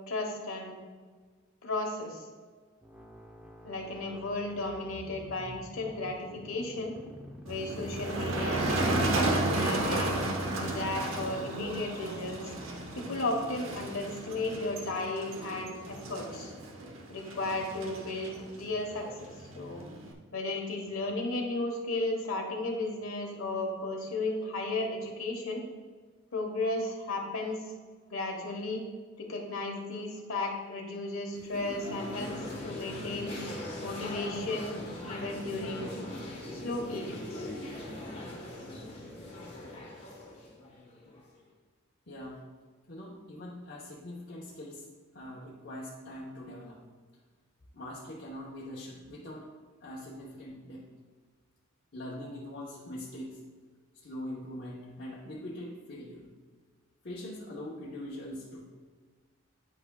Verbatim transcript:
trust and process. Like in a world dominated by instant gratification, where social media and grab our immediate results, people often underestimate the time and efforts required to build real success. So, whether it is learning a new skill, starting a business, or pursuing higher education, progress happens gradually. Recognize these facts reduces stress and helps to maintain motivation even during slow periods. Yeah, you know, even uh, significant skills uh, requires time to develop. Mastery cannot be rushed without a significant depth. Learning involves mistakes, slow improvement, and repeated failure. Patience allow individuals to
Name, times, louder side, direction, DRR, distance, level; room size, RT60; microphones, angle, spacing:
voice 1, 0.1-0.8 1.6-2.2 3.6-6.9 7.4-10.2 10.5-12.4 12.9-16.5 17.1-19.3 19.6-19.8 20.3-25.6 26.3-27.6 28.1-28.8 29.2-32.3 32.6-33.3 33.8-36.0 36.5-37.5, left 2 dB, 90° left, 2 dB, 1.2 m, -34 dB
sound 1, 2.8-9.8, equal, 5° right, 0.6 m, -48 dB
Motor vehicle (road), 7.5-20.1, right 2 dB, 75° right, 0.9 m, -33 dB
sound 2, 31.3-41.3, left 1 dB, 30° left, 1.3 m, -41 dB
voice 2, 42.1-42.4 42.9-44.9 45.1-46.8 47.7-49.5 49.8-50.9 51.9-53.4 54.0-56.3 57.0-58.7, left 1 dB, 50° left, -5 dB, 0.9 m, -42 dB
9.7 x 5.7 x 2.3 m, 1.5 s
head